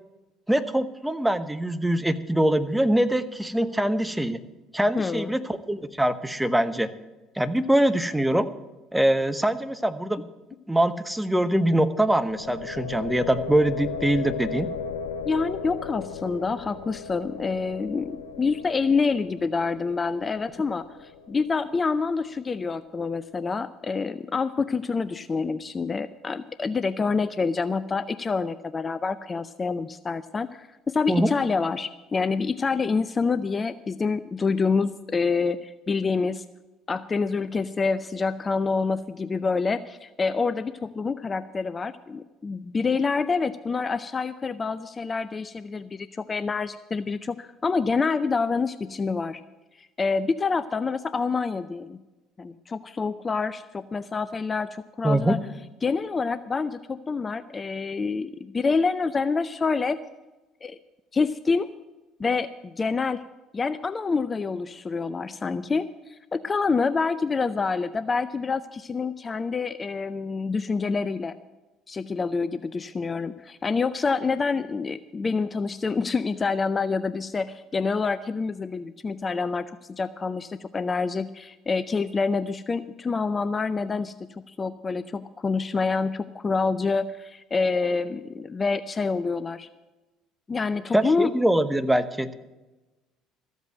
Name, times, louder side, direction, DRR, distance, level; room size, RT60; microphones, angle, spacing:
voice 1, 0.5-4.4 4.7-6.9 7.4-8.5 8.9-10.2 10.7-14.7 31.1-31.3 55.0-55.4 90.9-92.3, right 1 dB, 5° right, 11 dB, 1.0 m, -23 dB
voice 2, 5.0-5.3 15.3-36.4 36.9-49.4 49.8-52.0 52.4-55.4 55.8-60.0 60.6-60.8 61.1-61.7 62.2-63.2 63.5-71.4 71.9-84.1 84.5-89.7 90.5-91.3, left 4 dB, 30° left, 14 dB, 0.5 m, -27 dB
sound 1, 12.2-22.0, left 5 dB, 85° left, 0.7 m, -36 dB
14.0 x 8.1 x 7.7 m, 1.1 s
hypercardioid pair, 60°, 0 cm